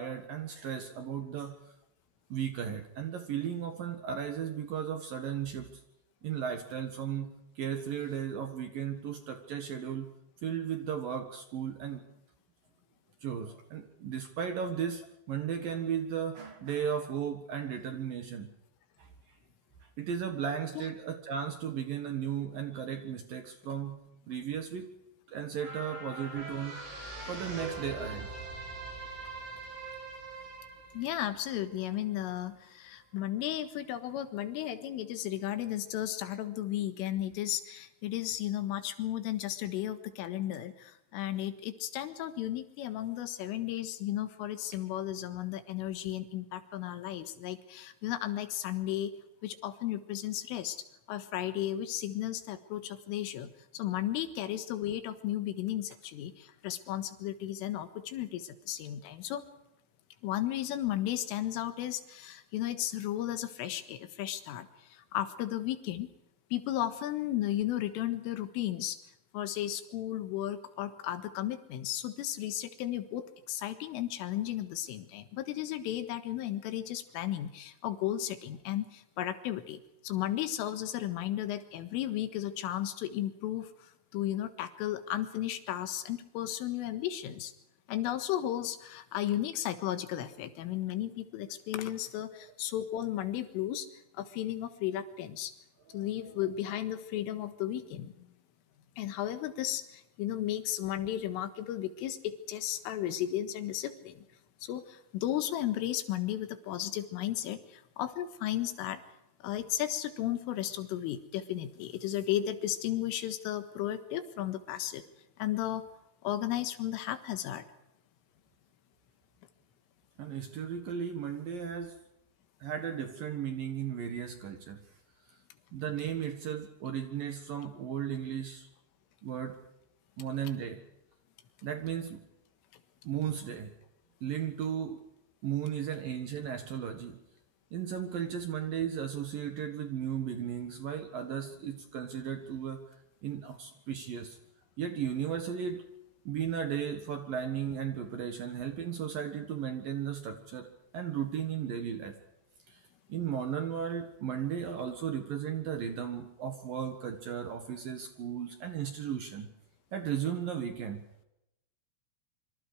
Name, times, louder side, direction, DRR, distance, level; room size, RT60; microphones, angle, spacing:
voice 1, 0.0-1.6 2.3-5.8 6.2-10.1 10.4-12.0 13.2-18.5 19.0-19.1 19.8-24.9 25.3-26.8 27.3-28.3 95.9-96.3 120.2-122.0 122.6-124.8 125.7-128.7 129.2-129.6 130.2-130.8 131.6-132.2 133.0-133.7 134.2-135.0 135.4-137.2 137.7-143.0 143.2-144.4 144.8-145.9 146.2-152.2 152.7-152.8 153.1-159.5 159.9-161.0, right 8 dB, 60° right, 7 dB, 2.6 m, -35 dB
sound 1, 25.6-32.3 32.7-32.8, right 3 dB, 80° right, 9.6 m, -43 dB
voice 2, 30.9-49.1 49.4-59.4 60.2-66.1 66.5-69.0 69.3-87.5 87.9-93.9 94.2-95.5 95.9-98.3 99.0-104.3 104.6-109.0 109.4-115.0 115.4-115.9 116.2-117.6, left 12 dB, 75° left, 10 dB, 4.0 m, -34 dB
26.5 x 25.0 x 4.9 m, 0.85 s
omnidirectional pair, 5.9 m